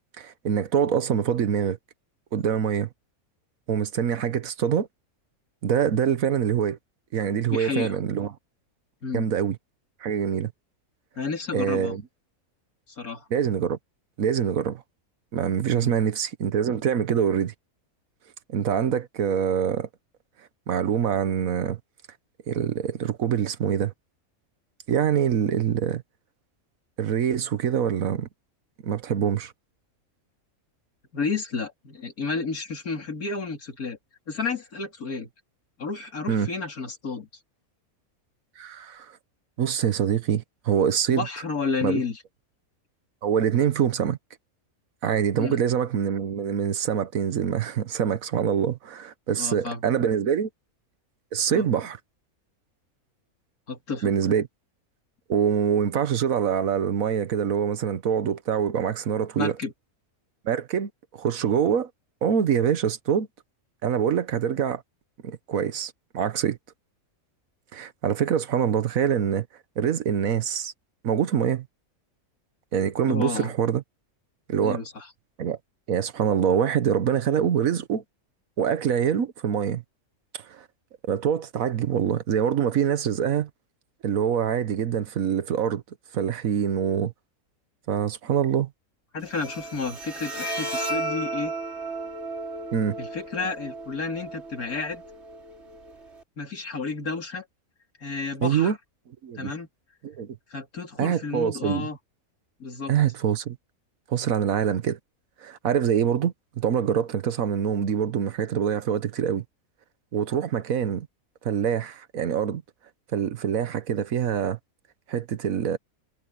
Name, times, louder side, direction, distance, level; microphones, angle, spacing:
voice 1, 0.2-1.8 2.3-2.9 3.7-4.9 5.6-6.8 7.1-8.3 9.1-9.6 10.0-10.5 11.5-12.0 13.3-13.8 14.2-14.8 15.3-17.5 18.5-19.9 20.7-21.8 22.5-23.9 24.9-26.0 27.0-28.3 28.8-29.5 36.3-36.5 38.6-39.1 39.6-41.3 41.8-42.0 43.2-44.2 45.0-50.5 51.3-52.0 54.0-54.5 55.3-59.5 60.4-61.9 62.2-63.3 63.8-64.8 65.2-66.6 67.7-69.5 69.8-70.7 71.0-71.7 72.7-73.8 74.5-74.8 75.4-75.6 75.9-78.0 78.6-79.8 80.3-80.7 81.1-83.5 84.0-85.8 86.1-87.1 87.9-88.7 92.7-93.0 98.4-98.8 99.2-99.5 100.0-100.4 101.0-101.9 102.9-103.6 104.1-105.0 105.4-109.4 110.1-111.1 111.4-112.6 113.1-114.6 115.1-115.8, right 8 dB, 70° right, 1.4 m, -25 dB
voice 2, 7.5-8.0 9.0-9.3 11.1-12.0 13.0-13.3 15.8-16.0 31.1-34.0 34.3-35.3 35.8-37.3 41.1-42.2 45.3-45.6 49.3-49.8 51.5-51.7 53.7-54.1 59.4-59.7 73.1-73.5 74.6-75.1 89.1-91.5 93.0-95.0 96.4-97.4 98.0-98.7 99.3-99.7 100.5-102.0 102.6-102.9, left 4 dB, 85° left, 3.3 m, -31 dB
Bowed string instrument, 89.2-96.2, right 2 dB, 50° right, 4.2 m, -34 dB
omnidirectional pair, 1.5 m